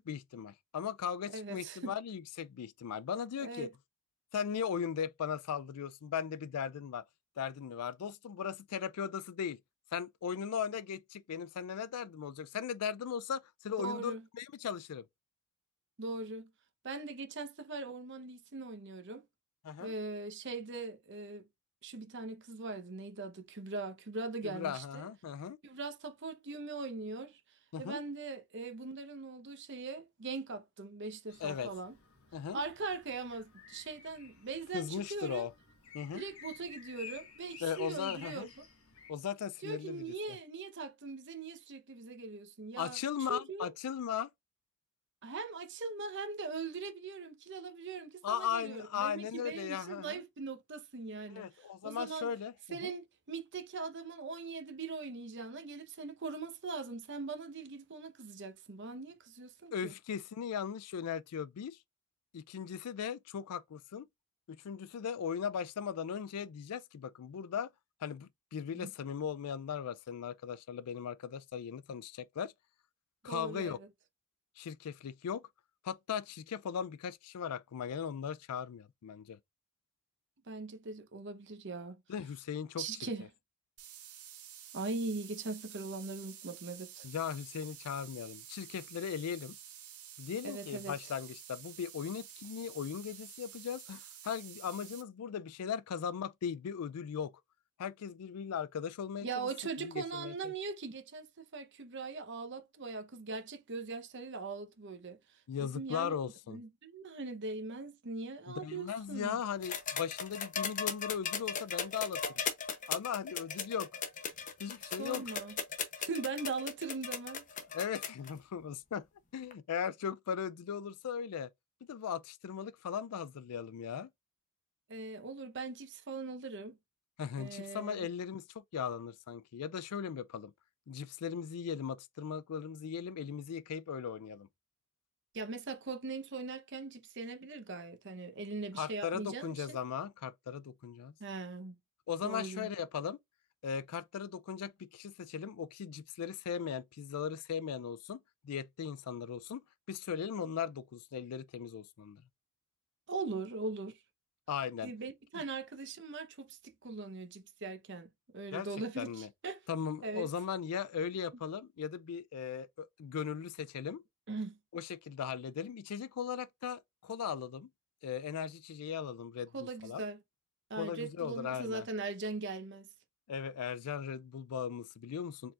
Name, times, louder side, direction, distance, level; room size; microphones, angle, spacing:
voice 1, 0.0-3.7 4.3-7.0 7.4-9.6 9.9-15.0 19.6-19.9 24.4-25.6 27.7-28.0 31.4-31.7 32.3-32.6 34.7-35.5 35.9-36.2 37.6-38.5 39.1-40.4 42.8-44.3 48.2-50.2 51.3-52.9 59.7-61.8 62.3-64.1 64.5-67.7 68.0-72.5 73.2-73.8 74.6-75.5 75.8-79.4 82.1-83.1 87.0-89.6 90.2-97.3 97.8-99.5 99.8-100.3 105.5-106.6 108.5-112.2 112.9-113.9 114.6-115.2 117.7-119.1 119.3-121.5 121.9-124.1 127.2-130.5 130.9-134.5 138.8-141.1 142.1-143.2 143.6-149.6 149.9-152.2 154.5-154.9 155.3-155.4 158.5-158.7 159.0-159.3 159.7-164.0 164.7-167.7 168.0-170.0 170.8-171.8 173.3-175.5, left 7 dB, 90° left, 0.4 m, -38 dB
voice 2, 1.3-2.0 3.4-3.7 13.8-14.2 16.0-16.5 16.8-19.2 19.8-21.4 21.8-25.1 25.6-27.4 27.8-31.9 32.5-35.5 36.1-38.6 39.6-43.7 45.2-52.3 52.7-59.9 68.7-68.9 73.2-73.9 80.5-82.0 82.8-83.3 84.7-87.1 90.4-91.1 99.2-101.3 101.5-106.1 106.5-109.4 115.0-115.6 116.0-117.4 124.9-126.8 127.4-128.1 135.3-139.8 141.2-141.8 142.2-142.7 153.1-154.0 154.8-159.6 160.0-160.3 164.3-164.6 169.5-170.2 170.7-172.9, right 3 dB, 55° right, 0.8 m, -41 dB
sound 1, 31.3-39.1, left 7 dB, 70° left, 1.3 m, -53 dB
sound 2, 83.8-95.0, right 10 dB, 80° right, 1.2 m, -51 dB
sound 3, 109.6-118.3 119.5-119.6, left 7 dB, 35° left, 0.7 m, -37 dB
4.7 x 3.8 x 2.4 m
head